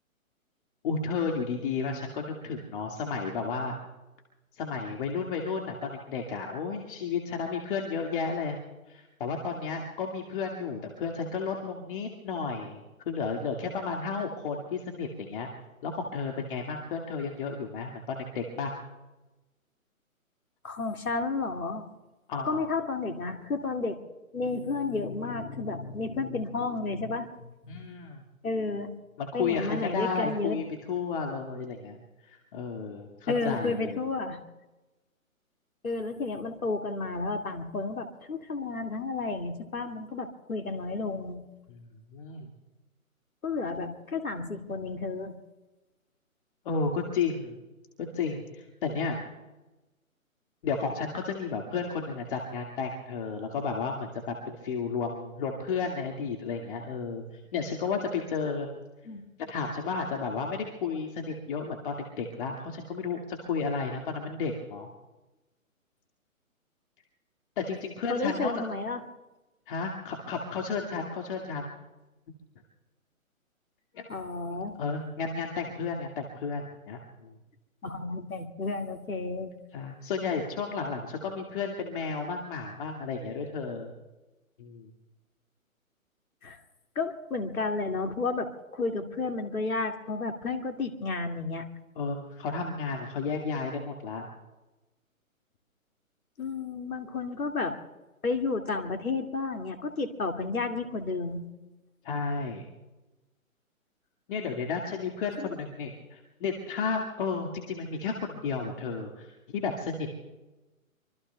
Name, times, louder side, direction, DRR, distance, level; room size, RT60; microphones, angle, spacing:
voice 1, 0.8-3.8 4.5-8.6 8.9-12.8 13.1-15.5 15.8-18.7 22.3-22.7 27.7-28.2 29.2-34.0 42.1-42.5 46.6-47.6 48.0-49.2 50.6-58.7 59.4-64.9 67.6-68.6 69.7-71.8 73.9-74.1 74.8-77.3 79.7-83.9 84.6-84.9 92.0-94.3 102.0-102.6 104.3-110.2, left 5 dB, 40° left, 1 dB, 2.0 m, -33 dB
voice 2, 20.6-21.9 22.5-24.0 24.3-27.3 27.7-27.8 28.4-28.9 29.3-30.6 33.3-34.4 35.8-41.4 43.4-45.4 59.0-59.2 68.1-69.0 74.1-74.8 77.8-79.5 86.4-86.6 87.0-91.7 96.4-97.7 98.2-101.4 105.4-105.5, left 3 dB, 80° left, 4 dB, 2.3 m, -32 dB
25.0 x 24.0 x 2.3 m, 1.1 s
figure-of-eight pair, 140°, 42 cm